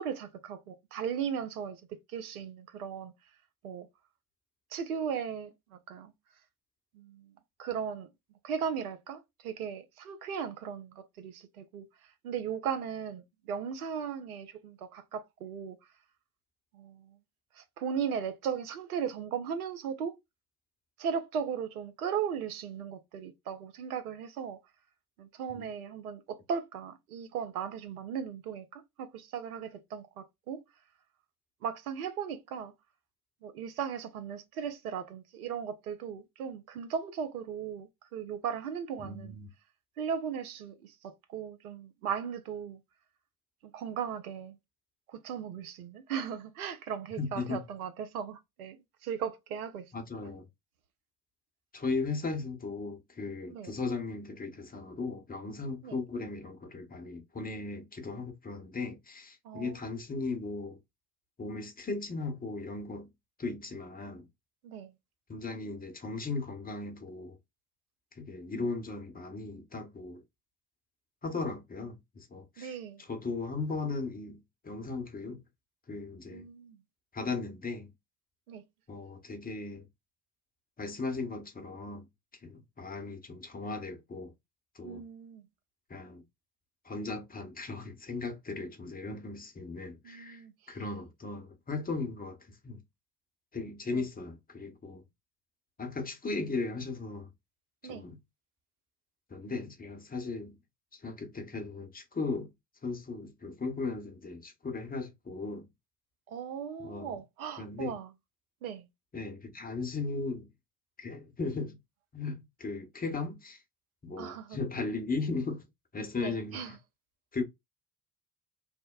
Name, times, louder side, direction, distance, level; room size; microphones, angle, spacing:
voice 1, 0.0-1.8 2.1-3.1 3.6-3.9 4.7-6.1 6.9-7.3 7.6-8.1 8.4-15.8 16.7-17.2 17.5-20.1 21.0-24.6 25.2-30.6 31.6-32.7 33.4-39.4 40.0-42.8 43.6-44.6 45.1-49.9 53.5-53.7 55.8-56.0 59.4-59.8 64.6-64.9 72.6-73.0 76.3-76.8 78.5-78.6 84.8-85.4 90.0-90.7 93.9-94.1 97.8-98.1 106.3-108.1 108.6-108.9 114.2-114.6 116.2-116.8, right 7 dB, 80° right, 0.6 m, -37 dB
voice 2, 39.0-39.5 47.2-47.6 49.9-50.4 51.7-60.8 61.4-63.1 63.4-64.3 65.3-67.3 68.2-70.2 71.2-72.7 73.1-75.4 75.9-76.5 77.1-77.9 78.9-79.9 80.8-82.1 82.4-84.3 84.8-85.0 85.9-86.2 86.8-90.4 90.7-92.8 93.5-95.0 95.8-97.3 97.8-98.2 99.3-100.6 100.9-102.5 102.8-105.7 106.8-107.1 107.6-108.0 109.1-110.5 111.0-111.8 112.1-113.6 114.0-115.7 115.9-116.8 117.3-117.4, left 3 dB, 20° left, 0.8 m, -37 dB
3.0 x 2.0 x 2.2 m
figure-of-eight pair, 55°, 43 cm